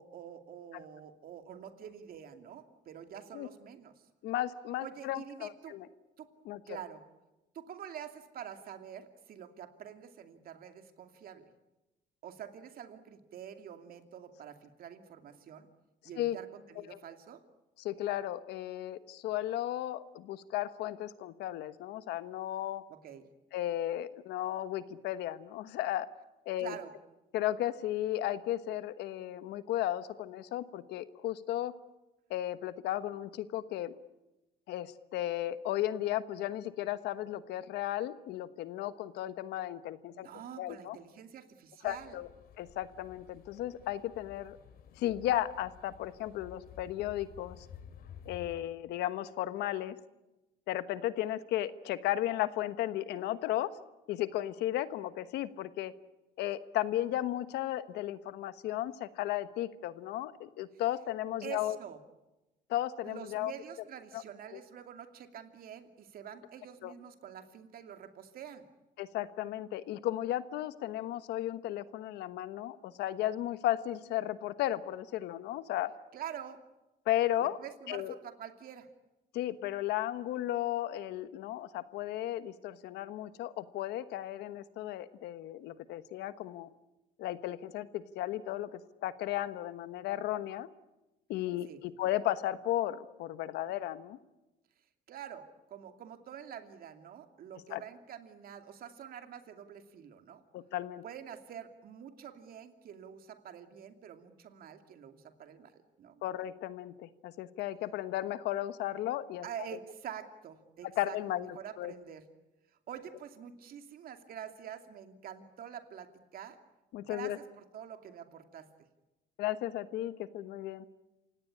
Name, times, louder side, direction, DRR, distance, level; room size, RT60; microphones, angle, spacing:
voice 1, 0.0-4.1 4.8-5.8 6.2-6.3 6.7-7.0 7.5-11.4 12.2-15.7 16.0-17.4 22.9-23.3 26.6-26.9 40.1-42.2 61.4-62.0 63.0-68.7 76.1-76.6 77.4-78.9 91.7-91.8 95.1-100.4 101.0-106.2 109.4-112.2 112.9-116.6 117.1-118.7, right 9 dB, 60° right, 7 dB, 2.6 m, -47 dB
voice 2, 4.2-5.9 6.4-6.8 16.2-16.4 16.9-17.0 17.8-22.8 23.5-26.1 26.5-26.7 27.3-31.7 32.3-33.9 34.7-40.3 40.6-41.0 41.8-42.3 42.6-44.6 45.0-47.6 48.2-50.0 50.7-53.7 54.1-55.9 56.4-61.8 62.7-63.5 64.1-64.2 64.5-64.6 66.8-66.9 69.0-75.9 77.1-77.6 77.9-78.1 79.3-86.7 87.2-90.7 91.3-94.2 97.7-97.8 100.5-101.0 106.2-109.5 111.0-111.9 116.9-117.4 119.4-120.9, left 13 dB, 85° left, 13 dB, 1.3 m, -35 dB
sound 1, 41.8-48.6, left 8 dB, 65° left, 2.6 m, -53 dB
28.0 x 17.5 x 9.8 m, 1.0 s
cardioid pair, 110°, 17 cm